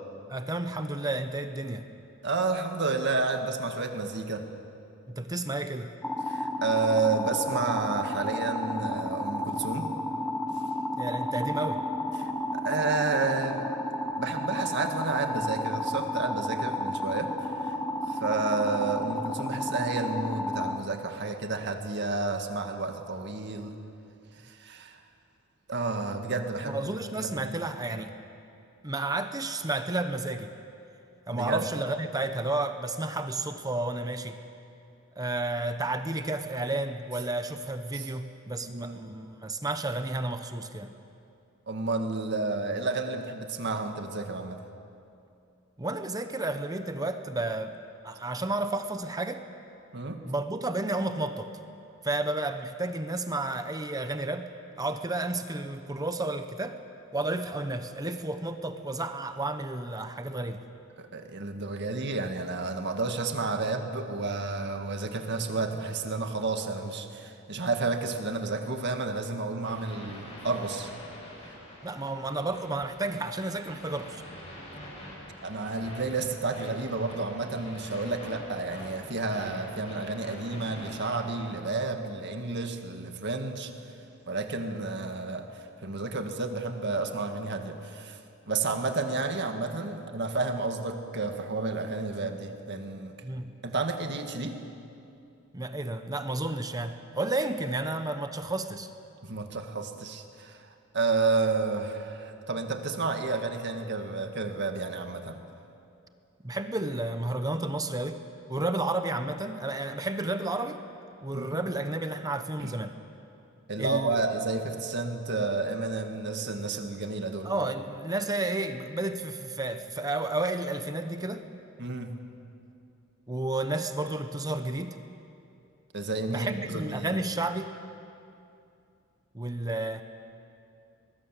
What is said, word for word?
آه تمام الحمد لله. انت ايه الدنيا؟ اه الحمد لله، قاعد بسمع شوية مزيكا. انت بتسمع ايه كده؟ آه بسمع حاليا آه، أم كلثوم. يعني انت قديم قوي. آه بحبها ساعات وأنا قاعد بذاكر، بس كنت قاعد بذاكر من شوية. فأم كلثوم بحسها هي المود بتاع المذاكرة، حاجة كده هادية أسمعها لوقت طويل. اه بجد ما بحب اظنش ناس بحب سمعت لها يعني. ما قعدتش سمعت لها بمزاجي. يعني ما اعرفش بجد. الاغاني بتاعتها اللي هو بسمعها بالصدفه وانا ماشي. آه تعدي لي كده في اعلان ولا اشوفها في فيديو. بس ما, ما اسمعش اغانيها انا مخصوص كده. أمال آه، إيه الأغاني اللي بتحب تسمعها وأنت بتذاكر عامة؟ وانا بذاكر اغلبيه الوقت ب... عشان اعرف احفظ الحاجه مم؟ بربطها باني اقوم اتنطط. فببقى محتاج ان اسمع اي اغاني راب، اقعد كده امسك الكراسه ولا الكتاب واقعد الف حوالين نفسي، الف واتنطط وازعق واعمل حاجات غريبه. للدرجة دي يعني انا انا ما اقدرش اسمع راب و- واذاكر في نفس الوقت، بحس ان انا خلاص انا مش مش عارف اركز في اللي انا بذاكره، فاهم؟ انا لازم اقوم اعمل ارقص. لا ما هو انا برضه ما انا محتاج عشان اذاكر محتاج ارقص. انا البلاي ليست بتاعتي غريبة برضه عامة، مش هقول لك لا، يعني فيها فيها من اغاني قديمة لشعبي لراب لانجلش لفرنش، ولكن آه، في المذاكرة بالذات بحب اسمع اغاني هادية. بس عامة يعني عامة انا فاهم قصدك في حوار الاغاني الراب دي، لان مم. انت عندك اي دي اتش دي. لا ايه ده؟ لا ما اظنش يعني، ولا يمكن يعني انا ما ما اتشخصتش. ما تشخصتش. آه... طب انت بتسمع ايه اغاني تاني غير غير الراب يعني عامة؟ بحب المهرجانات المصري قوي والراب العربي عامه. انا أنا بحب الراب العربي والراب مم. الاجنبي اللي احنا عارفينه من زمان. اللي هو ال... زي خمسين سنت، امينيم، الناس الناس الجميلة دول. اه الناس اللي هي ايه بدت في, في, في, في أو- اوائل الالفينات دي كده. مم. والناس برضو اللي بتظهر جديد. زي مين بحب دول الاغاني الجديد؟ الشعبي وال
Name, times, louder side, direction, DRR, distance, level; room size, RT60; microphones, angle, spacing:
voice 1, 0.3-1.8 5.1-5.9 11.0-11.8 26.7-28.1 28.8-30.5 31.3-34.4 35.2-40.9 45.8-47.8 48.0-49.4 50.2-51.5 52.0-54.5 54.8-56.8 57.1-60.6 71.8-74.2 93.2-93.5 95.5-98.9 106.4-108.2 108.5-110.8 111.2-113.0 113.8-114.2 117.4-121.4 123.3-125.0 126.3-127.7 129.3-130.0, right 2 dB, 20° right, 9 dB, 1.0 m, -31 dB
voice 2, 2.2-4.5 6.3-9.9 12.2-13.7 14.2-17.8 18.1-23.8 24.4-25.0 25.7-26.8 27.2-27.6 31.3-31.6 37.9-38.1 38.6-39.0 41.7-44.6 49.9-50.2 61.0-70.9 75.4-83.7 84.3-88.2 88.5-93.1 93.6-94.6 99.2-100.7 100.9-105.4 111.3-111.6 112.6-112.7 113.7-117.5 121.8-122.2 125.9-127.1, right 3 dB, 55° right, 5 dB, 1.8 m, -31 dB
sound 1, 6.0-20.8, left 1 dB, 5° left, 1.4 m, -32 dB
sound 2, 69.6-81.5, left 1 dB, 30° left, 7.9 m, -46 dB
23.5 x 20.5 x 7.6 m, 2.6 s
head